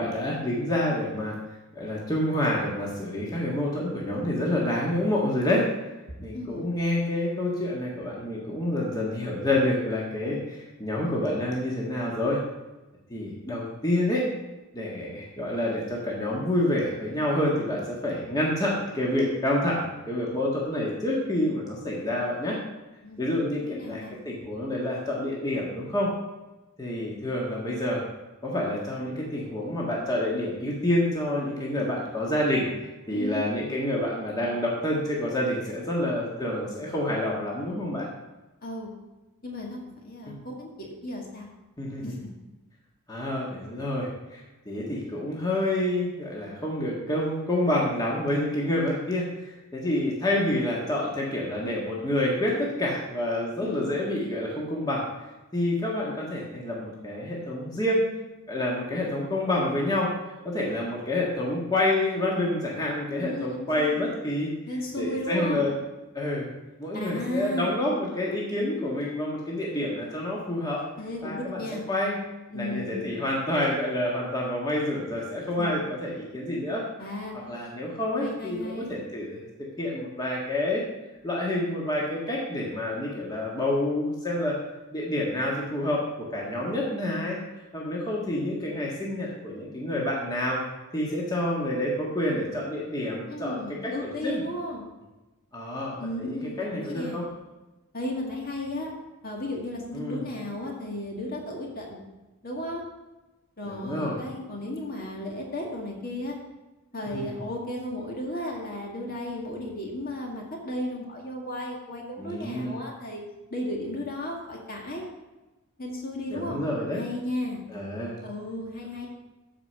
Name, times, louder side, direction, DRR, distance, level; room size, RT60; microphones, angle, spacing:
voice 1, 0.0-1.4 1.7-5.6 6.2-12.4 13.1-14.2 14.7-22.6 23.2-26.1 26.8-28.0 28.4-32.7 33.1-38.1 40.3-40.4 41.8-42.1 43.1-55.0 55.5-58.0 58.5-60.1 60.4-64.5 64.9-65.7 66.1-66.5 66.8-70.8 71.2-71.6 71.9-72.2 72.5-76.8 77.3-79.4 79.8-80.8 81.2-84.6 84.9-87.4 87.7-90.6 90.9-94.4 95.5-97.2 99.9-100.2 103.7-104.2 107.1-107.3 112.2-112.8 116.3-117.0 117.7-118.2, left 1 dB, 15° left, -4 dB, 1.7 m, -28 dB
voice 2, 6.3-6.8 23.0-23.3 23.6-24.1 33.1-33.5 38.6-38.9 39.4-41.5 42.0-42.2 53.6-53.9 63.2-64.0 64.7-65.7 66.9-67.9 71.0-71.8 72.5-73.1 75.6-75.7 77.0-77.4 78.2-78.9 93.3-94.8 96.0-97.2 97.9-98.9 99.2-102.0 102.4-102.8 103.6-106.4 106.9-113.2 113.5-115.1 115.8-116.7 116.9-117.6 118.2-119.1, left 1 dB, 40° left, -1 dB, 2.0 m, -34 dB
14.0 x 5.0 x 5.6 m, 1.1 s
head